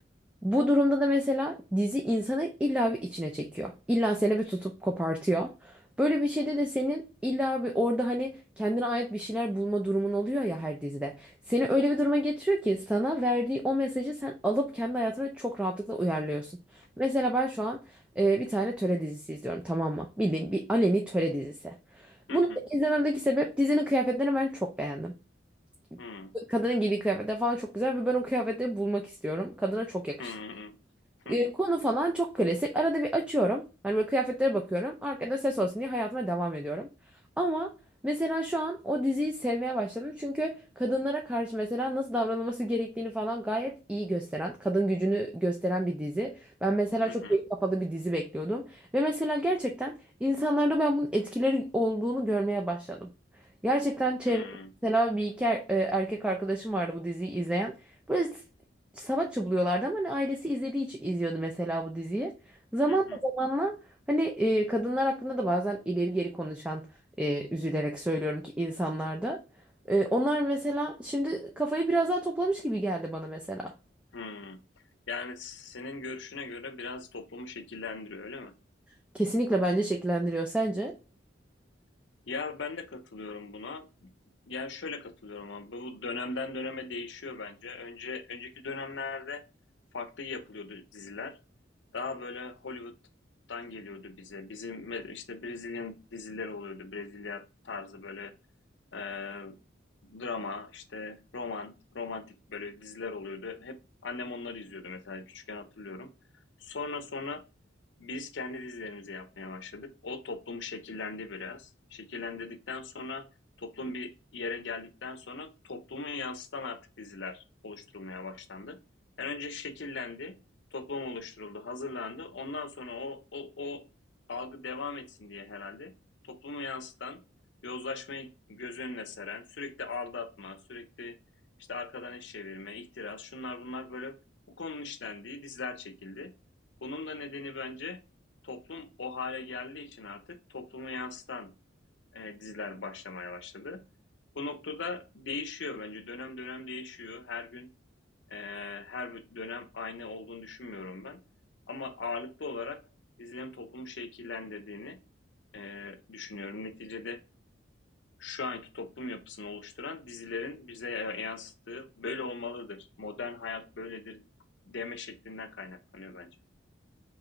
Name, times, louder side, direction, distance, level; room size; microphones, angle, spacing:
voice 1, 0.4-25.1 26.3-30.3 31.3-36.9 37.4-37.7 38.0-53.1 53.6-54.5 54.8-57.8 58.1-58.4 58.9-62.3 62.7-63.8 64.1-66.9 67.2-69.4 69.9-73.7 79.1-81.0, right 1 dB, 5° right, 0.5 m, -28 dB
voice 2, 22.3-22.6 26.0-26.3 30.2-30.8 31.3-31.4 47.0-47.4 54.3-54.7 62.9-63.2 74.1-74.6 75.1-78.5 82.3-84.1 84.5-89.4 89.9-91.4 91.9-92.9 93.5-98.3 98.9-99.6 100.0-106.1 106.6-107.5 108.0-113.3 113.6-118.8 119.2-120.4 120.7-123.8 124.3-125.9 126.3-127.2 127.6-131.2 131.7-134.2 134.6-136.3 136.8-138.0 138.4-141.5 142.1-143.8 144.3-147.7 148.3-151.2 151.7-152.8 153.2-155.0 155.5-157.2 158.2-164.2 164.7-166.3, left 4 dB, 70° left, 0.7 m, -39 dB
4.7 x 3.0 x 2.5 m
head